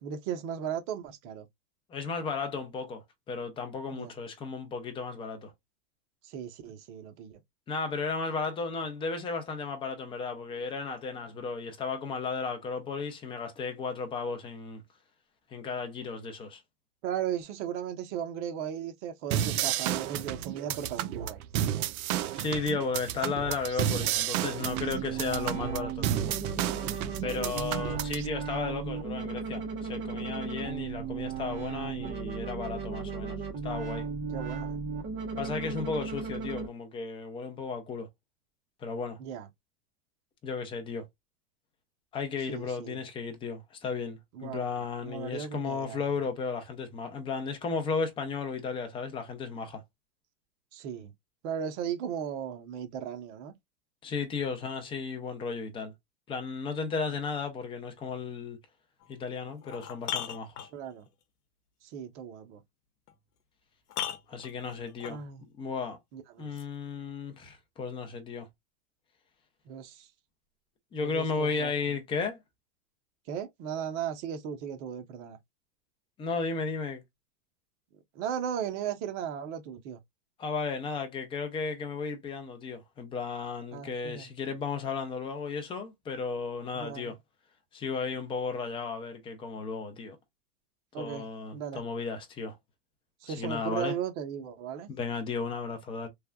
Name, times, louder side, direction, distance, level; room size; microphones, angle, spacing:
voice 1, 0.0-1.5 3.9-4.1 6.2-7.3 17.0-21.4 27.4-27.9 34.3-34.8 39.2-39.5 42.5-43.0 44.3-44.6 45.0-46.0 50.7-51.1 51.4-53.5 60.7-61.0 61.9-62.6 65.0-65.4 66.1-66.5 69.7-70.1 71.0-71.7 73.3-75.4 78.1-80.0 83.7-84.3 86.7-87.2 90.9-91.3 91.5-91.8 93.2-94.9, right 8 dB, 50° right, 0.9 m, -36 dB
voice 2, 1.9-5.5 7.7-14.8 15.5-16.6 22.3-26.4 27.2-33.4 33.6-34.1 35.4-38.1 38.8-39.2 40.4-41.0 42.1-49.8 54.0-55.9 56.3-58.6 59.1-60.6 64.3-65.2 65.6-66.0 66.4-68.5 70.9-72.4 76.2-77.0 80.4-87.2 87.7-90.2 90.9-92.5 93.3-93.9 94.9-96.1, left 4 dB, 10° left, 0.4 m, -34 dB
sound 1, 19.3-28.3, right 11 dB, 70° right, 0.6 m, -32 dB
sound 2, 24.6-36.7, right 5 dB, 25° right, 1.0 m, -36 dB
sound 3, 59.0-59.1 59.6-61.1 63.1-63.2 63.9-65.2 66.6-66.7, left 10 dB, 80° left, 0.8 m, -37 dB
3.3 x 2.3 x 2.3 m
hypercardioid pair, 125°, 46 cm